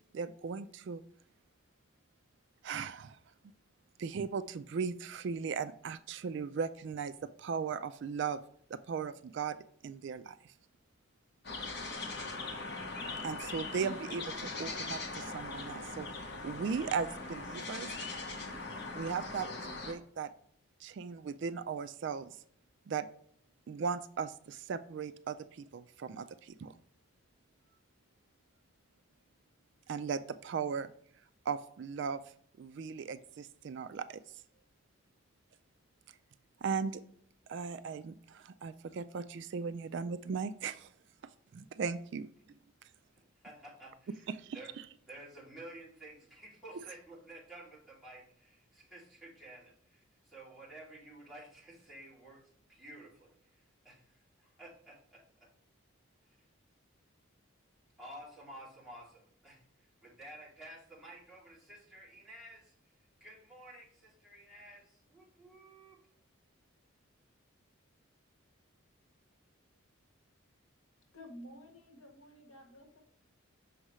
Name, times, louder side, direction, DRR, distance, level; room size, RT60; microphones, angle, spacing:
voice 1, 0.1-1.0 2.6-3.2 4.0-7.1 7.4-8.4 8.7-9.6 9.8-10.4 13.2-16.1 16.4-17.9 19.0-20.3 20.8-22.4 22.9-23.1 23.7-26.7 29.9-30.9 31.5-32.2 32.6-34.2 36.6-37.0 37.5-40.9 41.5-42.3 44.4-44.6, right 6 dB, 55° right, 12 dB, 0.3 m, -37 dB
sound 1, 11.4-19.9, left 3 dB, 50° left, 1.0 m, -41 dB
voice 2, 43.3-44.2 44.5-44.7 45.1-52.4 52.7-55.5 56.2-56.4 58.0-62.7 63.2-66.0, right 1 dB, ahead, -8 dB, 2.5 m, -52 dB
voice 3, 71.1-73.0, equal, 70° left, 2 dB, 1.5 m, -52 dB
6.3 x 4.9 x 3.1 m, 0.63 s
head